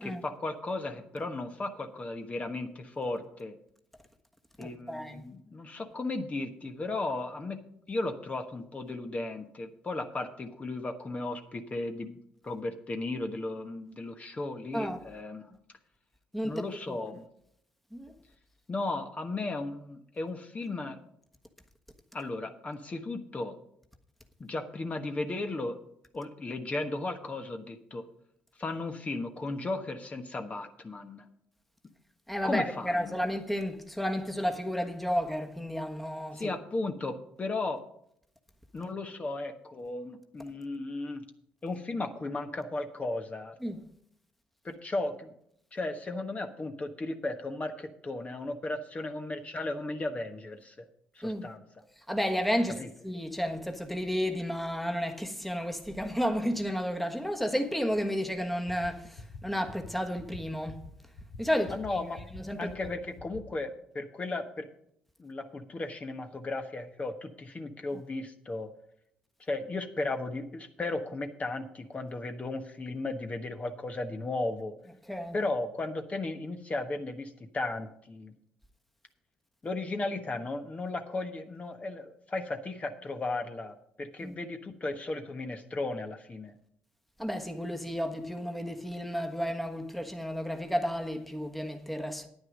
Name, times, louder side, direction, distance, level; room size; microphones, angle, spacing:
voice 1, 0.0-3.5 4.6-7.6 7.9-12.2 12.4-15.6 16.4-17.3 18.7-21.0 22.1-23.6 24.4-25.8 26.1-28.0 28.6-31.2 32.4-33.2 36.3-37.8 38.7-41.2 41.6-43.6 44.6-45.4 45.7-50.9 51.1-51.6 52.8-52.9 61.7-62.2 62.6-64.7 65.2-68.7 69.5-74.7 75.3-78.3 79.6-86.5, left 2 dB, 35° left, 1.3 m, -35 dB
voice 2, 4.6-5.2 14.7-15.0 16.3-17.0 17.9-18.1 32.3-36.5 43.6-43.8 51.2-51.5 52.1-60.8 61.4-62.0 62.3-62.9 75.0-75.4 84.2-84.3 87.2-92.3, equal, 5° left, 1.4 m, -32 dB
sound 1, 58.7-58.9 59.2-59.4 59.7-59.9 60.2-60.4 60.7-60.9 61.2-61.4 61.7-61.9 62.2-62.4 62.7-62.9 63.2-63.4, left 3 dB, 80° left, 2.6 m, -44 dB
9.6 x 9.5 x 5.1 m
hypercardioid pair, 50°, 4 cm